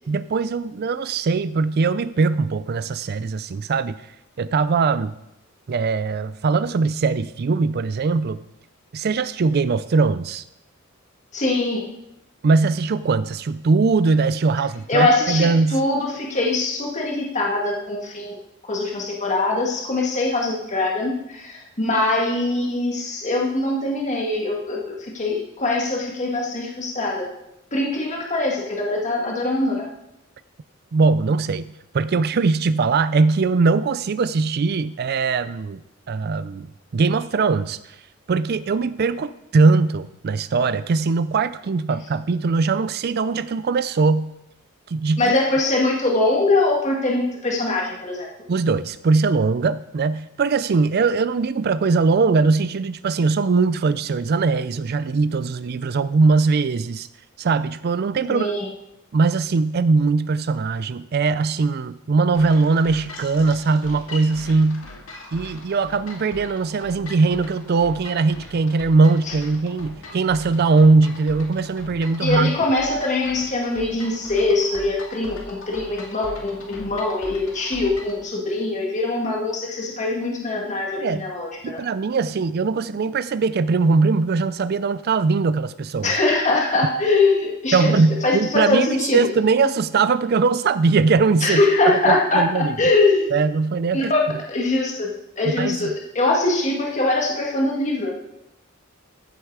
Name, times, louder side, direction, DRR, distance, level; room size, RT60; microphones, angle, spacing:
voice 1, 0.1-3.9 4.4-5.1 5.7-8.4 8.9-10.4 12.4-15.8 30.9-35.8 36.1-36.7 36.9-37.8 38.3-44.3 44.9-45.3 48.5-57.1 57.4-58.5 59.1-64.8 65.3-72.6 81.0-81.3 81.6-86.2 87.7-91.6 92.1-92.8 93.3-94.1 95.6-95.9, right 4 dB, 50° right, 14 dB, 0.4 m, -20 dB
voice 2, 11.3-11.8 14.9-18.4 18.7-27.3 27.7-29.9 45.2-48.3 58.3-58.7 72.2-81.8 86.0-87.9 88.2-89.2 91.4-93.2 93.9-94.2 94.5-95.1 95.4-95.9 96.2-98.1, left 2 dB, 35° left, -1 dB, 2.0 m, -22 dB
sound 1, 62.3-78.2, left 2 dB, 65° left, 2.3 m, -41 dB
14.5 x 8.1 x 4.8 m, 0.84 s
head